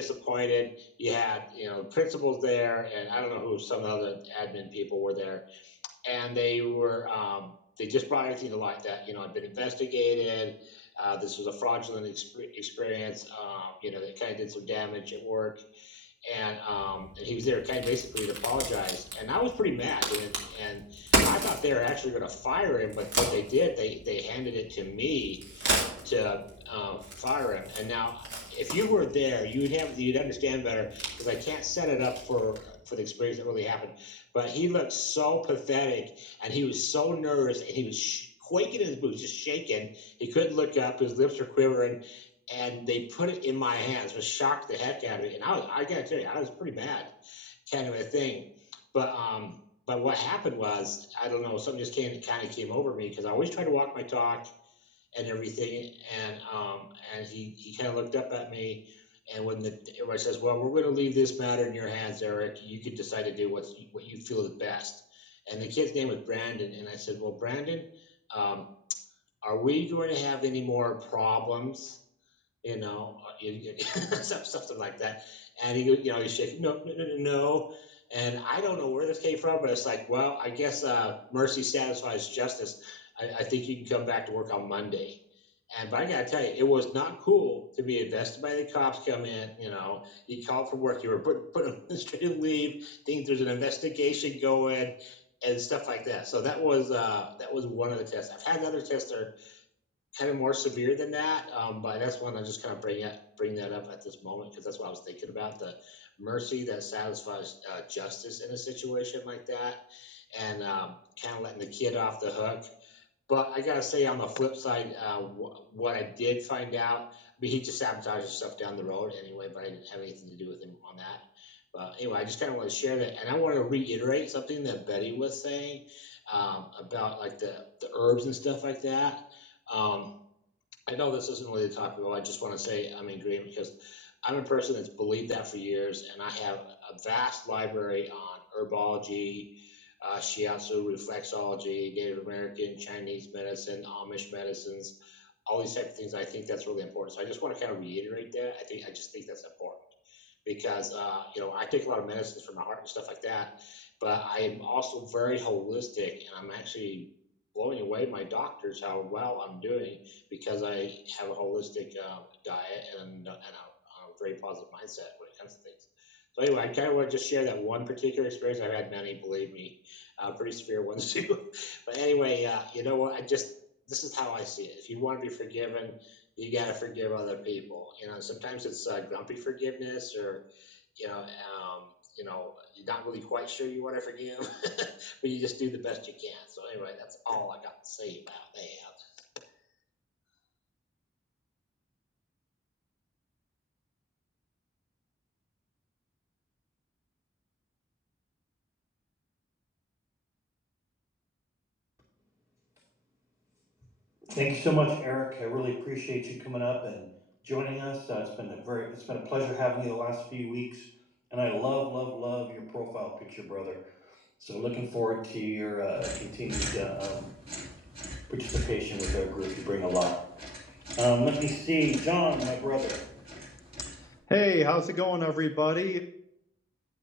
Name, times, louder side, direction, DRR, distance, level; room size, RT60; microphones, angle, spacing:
voice 1, 0.0-5.8 6.0-28.2 28.5-48.4 48.9-49.6 49.9-54.4 55.1-68.6 68.9-69.0 69.4-72.0 72.6-85.2 85.7-99.6 100.1-130.1 130.9-149.7 150.1-157.0 157.5-165.5 166.1-173.5 173.9-181.9 182.1-189.1, left 4 dB, 80° left, 6 dB, 0.6 m, -32 dB
Crack, 16.7-32.8, right 2 dB, 75° right, 2.9 m, -36 dB
voice 2, 204.3-207.0 207.4-210.9 211.3-217.3 218.0-223.0, left 1 dB, 15° right, -6 dB, 2.4 m, -31 dB
sound 1, 215.9-224.2, equal, 35° right, 2.7 m, -39 dB
voice 3, 224.3-226.0, left 2 dB, 15° left, 6 dB, 0.5 m, -26 dB
11.0 x 8.9 x 2.7 m, 0.74 s
head